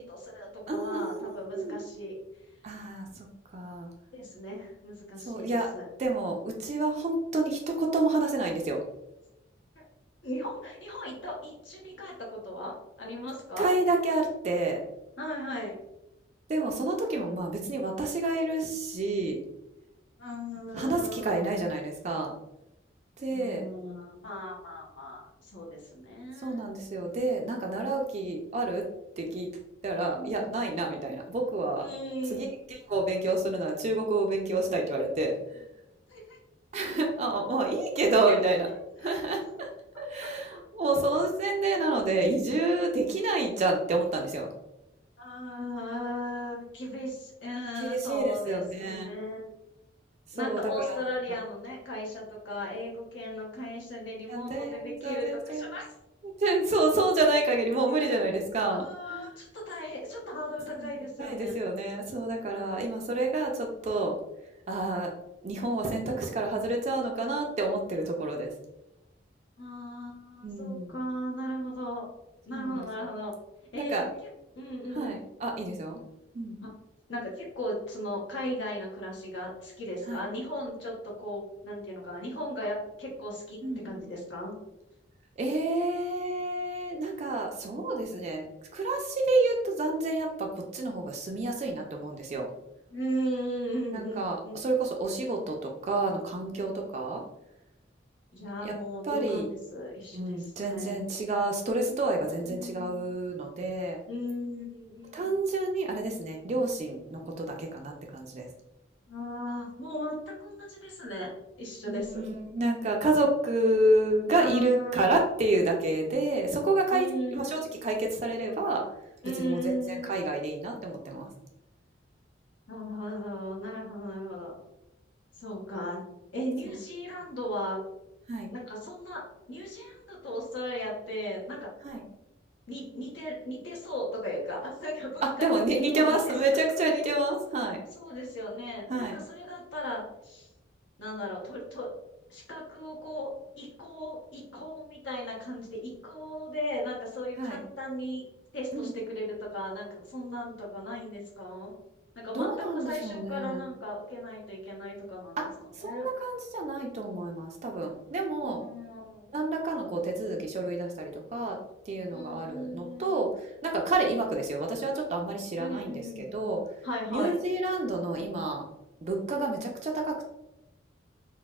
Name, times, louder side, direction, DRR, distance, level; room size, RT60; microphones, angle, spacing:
voice 1, 0.0-2.2 4.1-5.9 9.8-9.9 10.2-13.7 15.2-15.7 20.2-21.6 23.3-26.6 30.1-30.5 30.9-31.2 31.8-32.4 36.1-36.4 38.2-38.4 39.0-39.6 40.5-40.6 45.2-49.5 50.3-55.9 57.9-58.2 58.7-61.5 62.5-62.9 69.6-72.1 72.5-73.3 73.7-74.0 74.5-75.2 76.6-76.7 77.1-83.6 83.8-84.5 92.9-94.2 94.4-94.6 98.3-101.0 102.4-103.0 104.1-105.4 109.1-111.3 111.6-112.2 114.4-115.0 116.9-117.6 119.2-120.1 122.7-124.5 125.4-126.0 126.3-127.8 128.5-129.2 129.5-131.7 132.7-136.6 137.9-140.5 141.0-141.9 142.3-148.2 148.5-151.7 152.2-155.5 155.8-156.1 158.4-159.3 162.1-163.2 165.6-166.3 166.8-167.4, equal, 85° left, -3 dB, 0.9 m, -37 dB
voice 2, 0.7-1.8 2.6-3.3 3.5-3.9 5.3-5.7 6.0-8.8 13.6-14.8 16.5-19.4 20.7-22.3 23.2-23.6 26.4-28.8 29.2-29.5 29.8-31.9 32.3-35.6 36.7-38.7 39.0-39.7 40.0-44.5 47.8-49.1 50.4-51.0 54.3-55.6 56.2-59.3 60.8-60.9 61.2-64.1 64.7-65.1 65.4-68.5 70.4-70.9 72.5-72.9 73.7-74.0 74.9-76.0 76.3-76.6 80.1-80.2 83.6-84.1 85.4-88.5 88.7-92.5 93.9-97.2 98.6-98.8 99.0-99.5 100.1-104.0 105.1-108.5 111.9-118.8 119.3-119.8 120.0-121.3 128.3-128.5 131.8-132.0 135.4-137.8 138.9-139.2 147.4-147.6 148.7-148.9 152.3-153.7 155.4-155.5 155.8-158.6 159.3-161.6 161.9-166.6 167.1-168.6 169.0-170.2, right 2 dB, 35° right, 1 dB, 0.3 m, -29 dB
4.0 x 2.0 x 2.3 m, 0.90 s
head